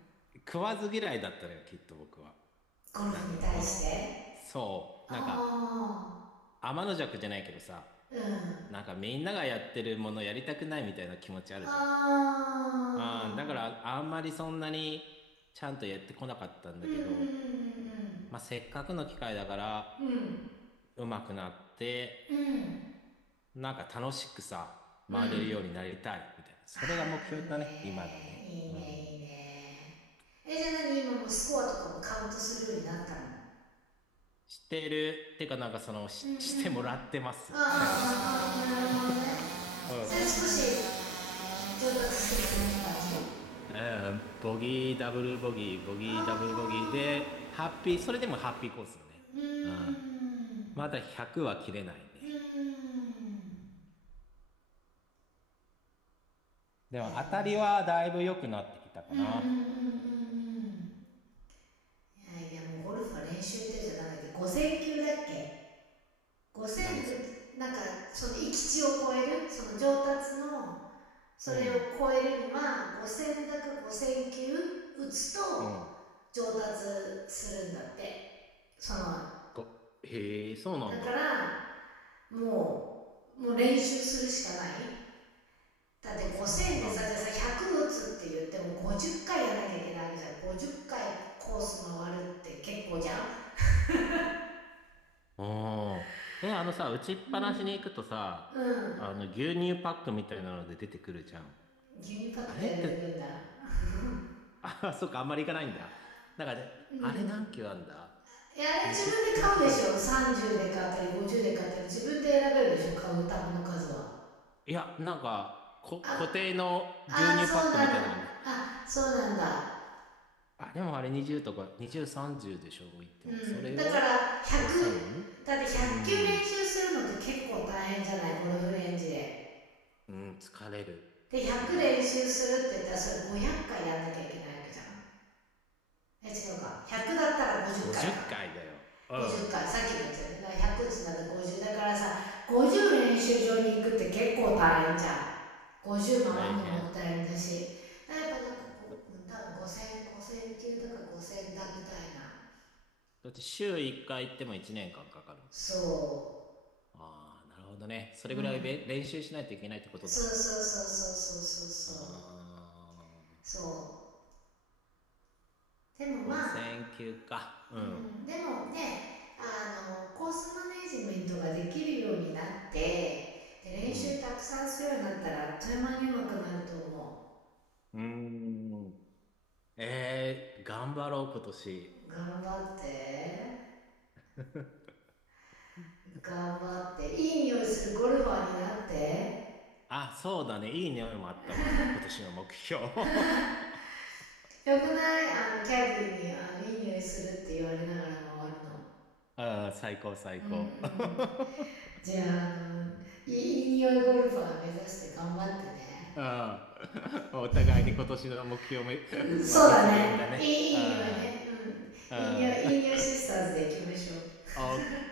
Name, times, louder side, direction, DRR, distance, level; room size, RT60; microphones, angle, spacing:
voice 1, 0.5-2.3 3.1-3.9 4.5-5.5 6.6-7.8 8.7-11.7 13.0-15.1 15.6-17.3 18.3-19.9 21.0-22.2 23.5-24.7 25.1-28.4 28.7-29.2 34.5-39.2 39.9-40.3 43.7-49.2 49.6-50.0 50.8-52.3 56.9-58.7 58.9-59.5 66.8-67.3 71.5-71.9 75.6-75.9 79.5-79.7 80.0-81.2 86.0-87.5 95.4-96.1 96.4-98.4 99.0-101.5 102.5-103.0 104.6-106.1 106.4-108.1 108.8-109.8 114.7-115.6 115.8-118.5 120.6-124.0 124.6-125.3 125.7-126.4 130.1-131.0 131.6-131.9 137.0-137.1 137.8-138.8 139.1-139.6 146.3-147.0 153.2-155.4 156.9-160.3 161.9-163.2 166.2-168.1 173.9-174.2 177.9-179.0 179.8-181.9 184.4-184.7 185.8-186.2 189.9-191.7 192.0-193.3 199.4-201.7 206.2-209.6 209.9-210.4 210.7-211.3 212.1-213.1 214.6-215.0, left 3 dB, 15° left, 8 dB, 0.3 m, -38 dB
voice 2, 2.9-4.1 5.1-6.1 8.1-8.6 11.6-13.5 16.8-18.2 20.0-20.3 22.3-22.8 25.1-25.5 26.7-29.9 30.4-33.3 36.2-36.8 37.5-39.4 40.1-40.9 41.7-43.2 46.0-47.2 49.2-50.8 52.2-53.6 57.0-57.4 59.1-60.9 62.2-65.4 66.5-70.7 71.4-74.6 74.9-75.6 76.3-78.1 78.8-79.2 80.8-81.5 82.3-82.8 83.3-84.9 86.0-91.1 91.4-94.3 95.9-96.6 97.3-97.6 98.5-99.0 101.9-104.2 106.9-107.5 108.3-114.0 116.0-116.2 117.1-118.1 118.4-119.6 123.2-125.0 125.3-129.3 131.3-134.9 136.2-138.2 139.2-145.3 145.8-152.3 155.5-156.3 158.3-158.7 159.9-162.1 163.4-163.9 166.0-166.7 167.8-169.0 169.4-177.1 182.0-183.5 185.4-185.7 186.2-189.3 191.4-191.9 193.0-193.4 193.7-194.2 194.7-198.8 200.4-201.1 202.0-206.1 206.9-207.0 207.5-208.0 208.5-208.9 209.1-215.0, right 2 dB, 85° right, -4 dB, 2.2 m, -32 dB
sound 1, 37.7-48.6, right 6 dB, 60° right, 0.8 m, -39 dB
6.5 x 4.7 x 4.0 m, 1.3 s
supercardioid pair, 130°, 0 cm